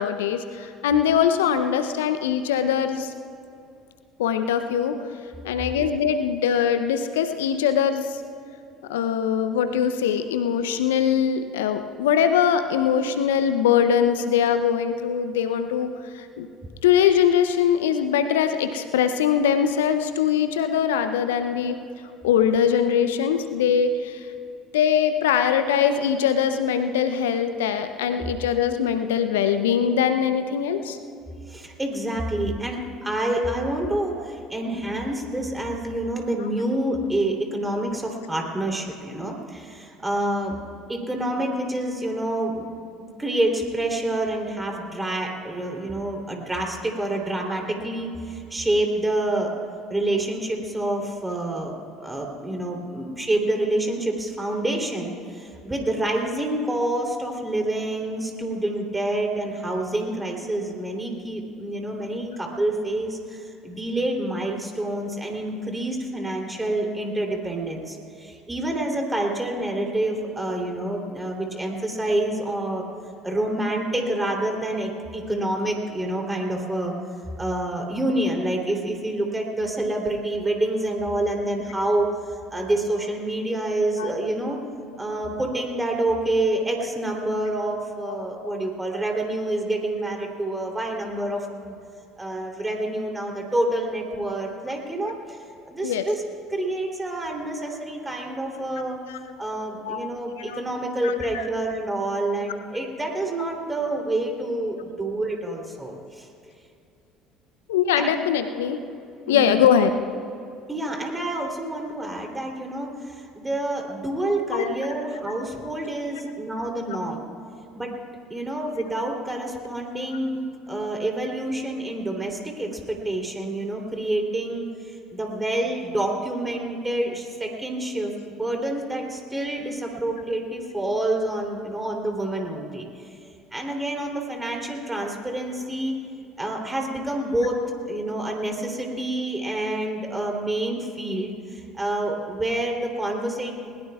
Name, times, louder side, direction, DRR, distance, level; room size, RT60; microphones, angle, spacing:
voice 1, 0.0-3.1 4.2-5.0 5.4-8.2 8.9-16.5 16.8-21.8 22.2-24.3 24.7-31.0 84.0-84.1 88.0-88.2 88.4-88.5 95.8-96.0 98.6-99.2 99.8-100.1 100.5-100.6 101.0-101.1 107.7-108.8 109.3-110.0 114.5-114.7 120.1-120.3, left 8 dB, 75° left, 9 dB, 0.6 m, -22 dB
voice 2, 31.5-40.6 40.9-42.7 43.0-49.5 49.9-51.7 52.0-72.8 73.2-76.9 77.4-82.1 82.5-84.6 85.0-91.7 92.2-95.2 95.6-96.2 96.5-99.0 99.4-106.3 108.0-108.2 109.2-109.6 110.7-117.2 117.7-118.0 118.3-124.7 125.1-132.8 133.5-136.0 136.4-137.6 137.9-141.3 141.8-143.5, right 1 dB, 15° right, 1 dB, 3.1 m, -27 dB
21.0 x 20.5 x 2.4 m, 2.6 s
figure-of-eight pair, 60°, 0 cm